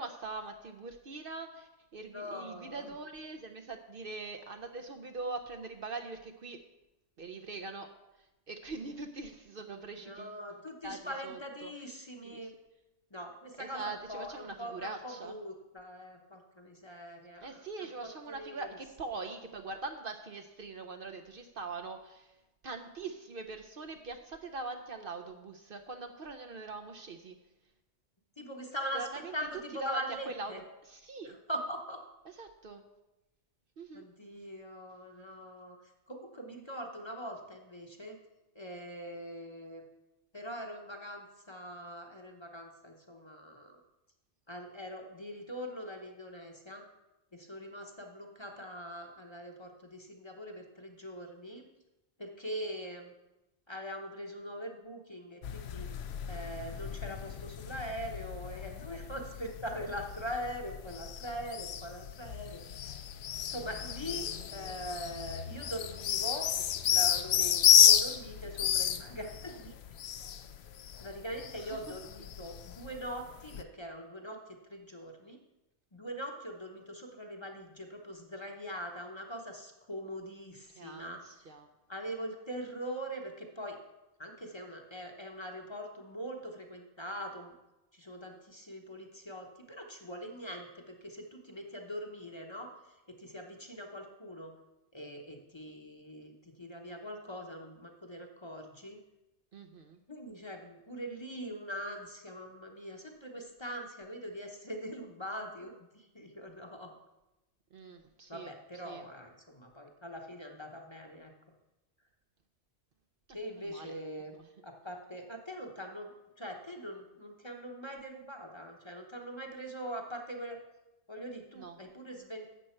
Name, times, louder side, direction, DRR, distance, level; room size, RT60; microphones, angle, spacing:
voice 1, 0.0-6.6 7.2-7.9 8.2-10.3 10.8-11.7 12.2-12.5 13.6-15.4 17.4-22.4 22.6-27.4 28.9-29.3 29.8-30.6 30.8-31.4 32.2-32.8 33.8-34.0 64.3-64.8 71.6-71.8 80.8-81.7 99.5-100.0 107.7-109.1 113.3-114.0 114.4-114.5 121.5-121.8, right 3 dB, 55° right, 6 dB, 0.8 m, -43 dB
voice 2, 2.1-2.9 10.0-12.5 13.1-13.8 14.1-17.9 18.3-18.7 28.4-29.1 29.3-30.6 31.5-32.0 33.9-35.8 36.1-38.2 38.5-39.8 40.3-43.8 44.5-46.8 47.3-51.6 52.2-53.1 53.7-55.9 56.3-63.0 63.5-69.7 71.0-75.4 75.9-81.2 81.9-83.8 84.2-87.5 87.9-92.7 93.1-94.5 94.9-99.0 100.1-107.0 108.3-111.3 113.3-114.3 114.6-116.1 116.4-120.6 121.1-122.5, equal, 25° left, 2 dB, 0.9 m, -42 dB
sound 1, 55.4-73.6, left 10 dB, 70° left, 0.8 m, -31 dB
11.5 x 7.7 x 4.4 m, 0.98 s
omnidirectional pair, 1.2 m